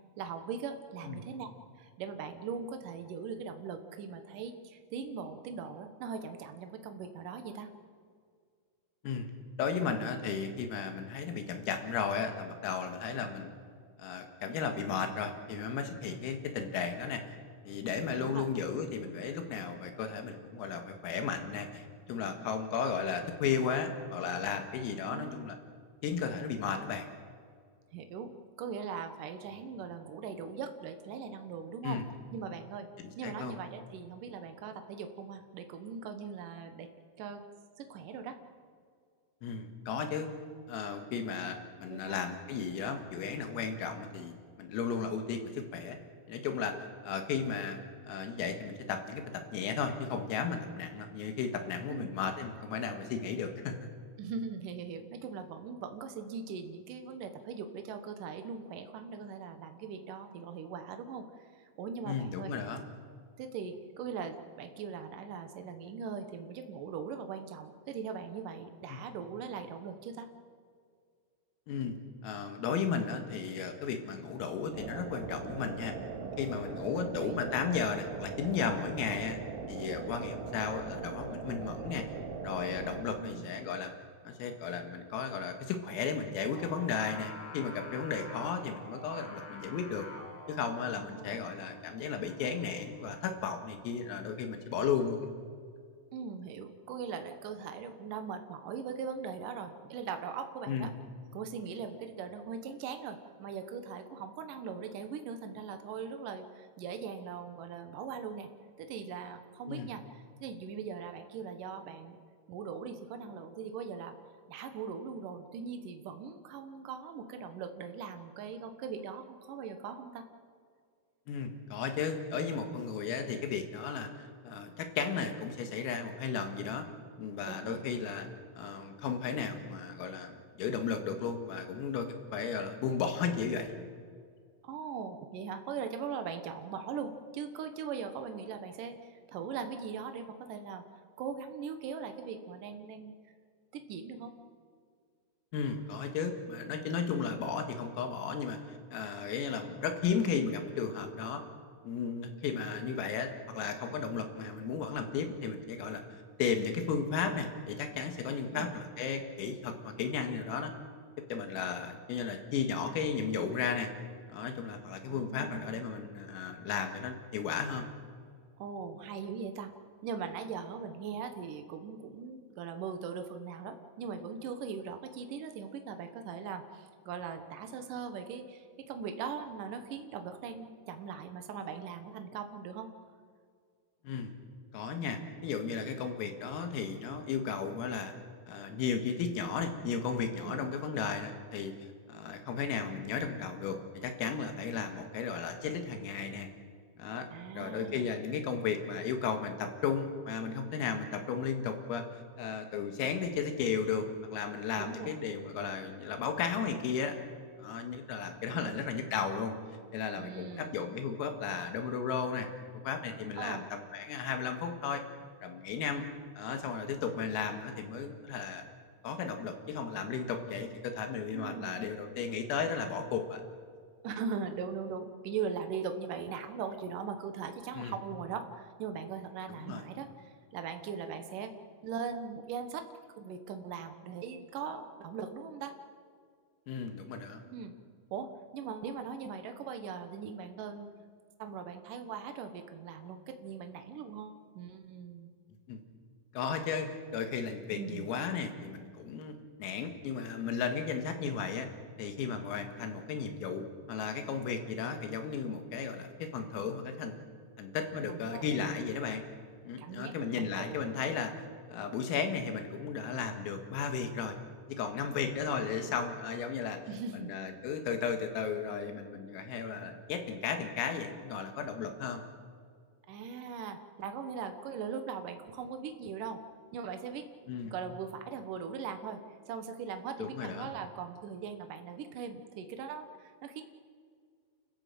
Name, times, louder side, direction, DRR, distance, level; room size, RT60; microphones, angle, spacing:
voice 1, 0.2-1.5 1.8-7.7 13.2-13.3 18.1-18.5 25.0-25.3 27.9-32.0 32.3-32.9 33.2-36.9 37.2-37.4 37.8-38.4 41.9-42.2 51.9-52.2 54.2-61.3 61.5-62.5 63.4-70.3 77.0-77.4 83.2-83.6 90.9-91.4 96.1-100.9 101.3-108.5 108.8-112.2 112.5-114.2 114.5-120.2 127.5-127.8 134.6-140.8 141.2-143.1 143.7-144.4 158.4-158.7 165.1-165.8 168.6-169.7 170.0-182.9 190.4-190.7 197.3-198.2 204.8-205.1 208.5-208.8 210.1-210.8 213.4-213.6 221.3-221.8 224.0-231.5 231.8-232.8 233.2-235.7 237.4-237.7 238.1-240.9 241.4-245.3 247.7-248.1 258.1-258.5 259.8-260.8 266.9-267.3 273.1-276.4 276.7-277.3 277.6-279.2 279.5-283.6, right 6 dB, 80° right, 7 dB, 1.9 m, -40 dB
voice 2, 9.6-13.5 14.0-17.2 17.7-25.6 26.0-27.1 31.8-32.1 33.0-33.6 39.4-40.3 40.7-46.0 46.3-46.8 47.0-53.9 62.0-62.8 68.9-69.0 71.7-72.0 72.2-75.9 76.4-79.4 79.7-82.1 82.4-83.9 84.3-90.1 90.5-95.3 100.7-100.9 109.7-109.9 121.3-126.9 127.2-128.3 128.6-133.7 145.5-151.4 151.8-156.0 156.4-160.7 161.2-163.9 164.3-167.9 184.0-184.3 184.7-188.1 188.5-191.7 192.1-196.5 197.0-197.3 197.6-202.1 202.4-207.2 207.6-209.5 209.9-212.5 212.8-215.0 215.4-216.1 216.4-218.7 219.0-223.4 227.8-227.9 229.6-229.8 236.7-237.4 245.7-245.8 246.3-251.7 252.0-257.2 257.6-259.2 259.7-261.3 261.7-264.4 264.7-266.8 267.1-272.2 277.5-277.7 280.2-280.7, left 6 dB, 85° left, 6 dB, 4.5 m, -34 dB
sound 1, 74.7-83.0, right 5 dB, 55° right, 2.9 m, -40 dB
Singing, 86.5-93.2, left 3 dB, 45° left, 4.8 m, -48 dB
30.0 x 14.0 x 7.8 m, 2.1 s
omnidirectional pair, 5.9 m